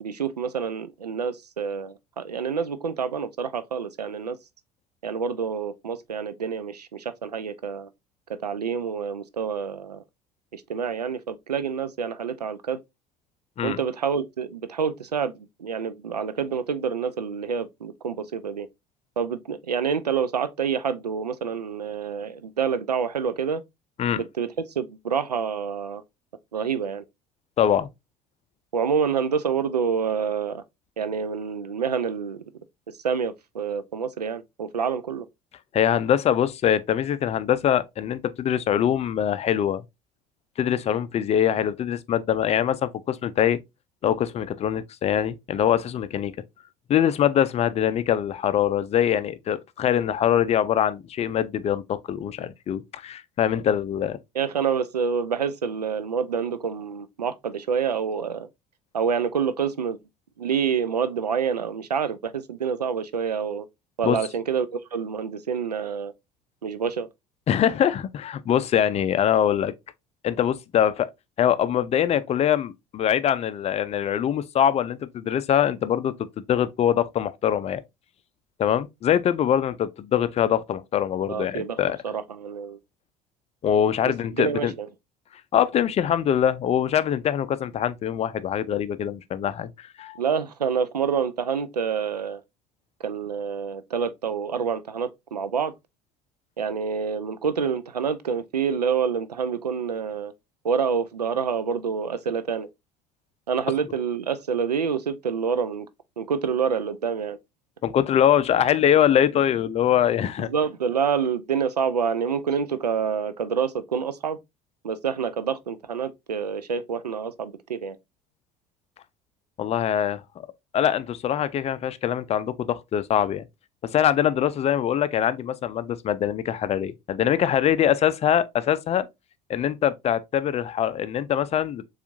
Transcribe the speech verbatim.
بيشوف مثلا الناس، آه، يعني الناس بتكون تعبانة بصراحة خالص، يعني الناس يعني برضه في مصر يعني الدنيا مش مش أحسن حاجة ك كتعليم ومستوى اجتماعي يعني. فبتلاقي الناس يعني حالتها على القد، وانت امم. بتحاول ت- بتحاول تساعد يعني على قد ما تقدر الناس اللي هي بتكون بسيطة دي. فبت... يعني انت لو ساعدت اي حد ومثلا آه، ادالك دعوة حلوة كده، امم. بت... بتحس براحة رهيبة يعني. طبعا. وعموما هندسة برضو آه، يعني من المهن ال- السامية في في مصر يعني وفي العالم كله. هي هندسة، بص انت ميزة الهندسة ان انت بتدرس علوم آه، حلوة، بتدرس علوم فيزيائية حلوة، بتدرس مادة ما- يعني مثلا في القسم بتاعي لو قسم ميكاترونكس يعني اللي هو أساسه ميكانيكا، بتدرس مادة اسمها ديناميكا الحرارة، ازاي يعني ت- تتخيل ان الحرارة دي عبارة عن شيء مادي بينتقل ومش عارف ايه. فاهم انت ال... يا أخي أنا بس بحس ال- المواد عندكم معقدة شوية، أو أو يعني كل قسم ليه مواد معينة، أو مش عارف، بحس الدنيا صعبة شوية، أو ولا بص. علشان كده بيقولوا المهندسين آه، مش بشر. بص يعني انا اقول لك، انت بص ده ف... هي مبدئيا هي كليه بعيد عن ال... يعني العلوم الصعبه اللي انت بتدرسها، انت برضو انت بتضغط جوه ضغطه محترمه يعني. تمام، زي طب برضو انت بتضغط فيها ضغطه محترمه برضو آه، يعني في ضغط انت. بصراحة يعني، ومش عارف بس بنت... الدنيا بتم... ماشية. اه بتمشي الحمد لله، ومش عارف تمتحنوا كذا امتحان في يوم واحد وحاجات غريبه كده مش فاهم لها حاجه. لا أنا في مرة امتحنت آه، كان آه، تلات أو أربع امتحانات مع بعض يعني. من كتر الامتحانات كان في اللي هو الامتحان بيكون آه، ورقة وفي ظهرها برضو أسئلة تاني. أنا حليت اصلا الأسئلة دي وسبت اللي ورا من من كتر الورقة اللي قدامي يعني. من كتر اللي هو مش احل ايه ولا ايه طيب اللي هو بالظبط، لا الدنيا صعبة يعني. ممكن انتوا ك... كدراسة تكون أصعب، بس احنا كضغط امتحانات آه، شايف واحنا أصعب بكتير يعني. والله يا... لا انتوا الصراحه كده كده ما فيهاش كلام، انتوا عندكم ضغط صعب يعني. بس احنا عندنا دراسه زي ما بقول لك، يعني عندي مثلا ماده اسمها الديناميكا الحراريه. الديناميكا الحراريه دي اساسها اساسها ان انت بتعتبر الح... ان انت مثلا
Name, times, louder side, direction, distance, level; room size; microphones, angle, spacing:
voice 1, 0.0-4.4 5.0-7.9 8.3-10.0 10.5-12.8 13.6-18.7 19.2-23.6 24.1-24.5 24.8-26.0 26.5-27.0 28.7-30.6 31.0-32.4 33.0-35.3 54.3-58.5 58.9-60.0 60.4-63.7 64.0-66.1 66.6-67.1 81.3-82.8 84.0-84.1 84.4-84.9 90.2-92.4 93.0-95.7 96.6-100.3 100.6-102.7 103.5-105.9 106.2-107.4 110.4-114.4 114.8-118.0, right 6 dB, 85° right, 0.4 m, -27 dB
voice 2, 27.6-27.9 35.7-39.8 40.6-43.6 44.0-46.3 46.9-54.2 64.0-64.2 67.5-69.7 70.2-71.1 71.4-76.1 76.5-77.8 78.6-82.0 83.6-84.7 85.5-90.2 107.8-110.5 119.6-120.2 120.7-123.4 123.8-129.1 129.5-131.8, left 9 dB, 35° left, 0.5 m, -23 dB
6.9 x 2.5 x 2.5 m
figure-of-eight pair, 60°, 20 cm